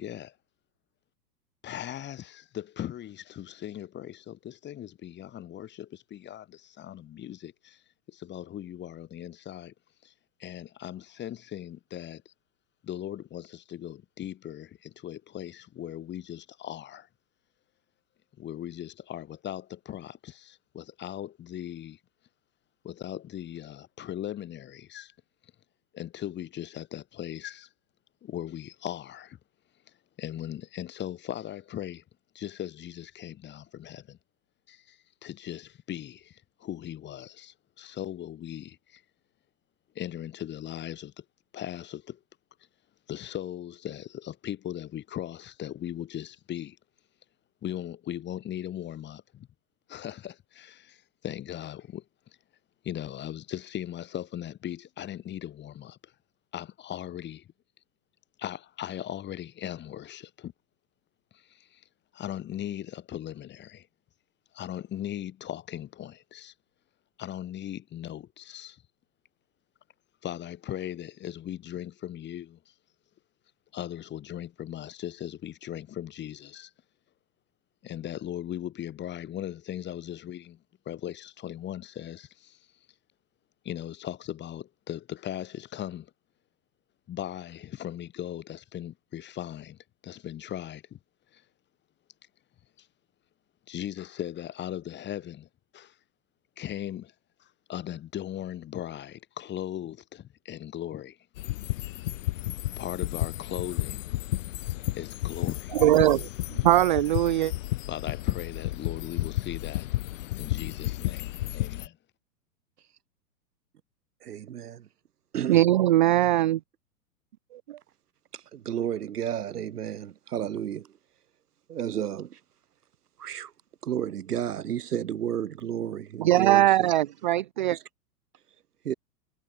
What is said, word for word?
Yeah. Past the priest who sing your praise. So this thing is beyond worship. It's beyond the sound of music. It's about who you are on the inside. And I'm sensing that the Lord wants us to go deeper into a place where we just are, where we just are without the props, without the, without the uh, preliminaries, until we just at that place where we are. And when, and so Father, I pray, just as Jesus came down from heaven to just be who he was, so will we enter into the lives of the paths of the the souls that of people that we cross, that we will just be. We won't we won't need a warm up. Thank God. You know, I was just seeing myself on that beach. I didn't need a warm up. I'm already I I already am worship. I don't need a preliminary. I don't need talking points. I don't need notes. Father, I pray that as we drink from you, others will drink from us, just as we've drank from Jesus. And that, Lord, we will be a bride. One of the things I was just reading, Revelation twenty-one says, you know, it talks about the, the passage, come buy from me gold that's been refined, that's been tried. Jesus said that out of the heaven came an adorned bride, clothed in glory. Part of our clothing is glory. Hallelujah. Father, I pray that, Lord, we will see that in Jesus' name. Amen. Amen. Amen. Glory to God. Amen. Hallelujah. As a whew, glory to God. He said the word glory. Yes, right there. His,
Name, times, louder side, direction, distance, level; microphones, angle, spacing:
voice 1, 0.0-0.3 1.6-7.8 8.1-9.7 10.0-10.1 10.4-12.3 12.8-17.1 18.4-22.0 22.8-25.1 25.9-27.7 28.2-29.4 30.2-32.0 32.3-34.2 34.7-39.0 39.9-41.2 41.5-42.2 43.1-46.8 47.6-49.5 49.9-52.1 52.8-56.1 56.5-57.5 58.4-60.5 61.3-61.8 62.1-63.9 64.5-66.5 67.2-68.8 70.2-72.7 73.7-76.7 77.8-82.6 83.6-86.1 87.1-91.0 91.3-91.4 92.8-92.9 93.7-95.5 95.7-96.0 96.6-97.1 97.4-101.2 102.8-104.1 104.9-105.7 107.9-109.9 110.3-112.0, left 11 dB, 20° left, 2.4 m, -38 dB
Skyrim Healing, 101.4-111.9, left 16 dB, 50° left, 2.3 m, -32 dB
voice 2, 105.8-107.5 115.5-116.6 117.7-117.8 126.2-127.8, right 14 dB, 35° right, 0.4 m, -21 dB
voice 3, 114.2-114.9 115.3-115.6 118.3-120.9 121.7-122.4 123.2-123.5 123.8-127.0 127.7-127.8 128.8-128.9, right 10 dB, 70° right, 1.1 m, -32 dB
figure-of-eight pair, 105°, 48 cm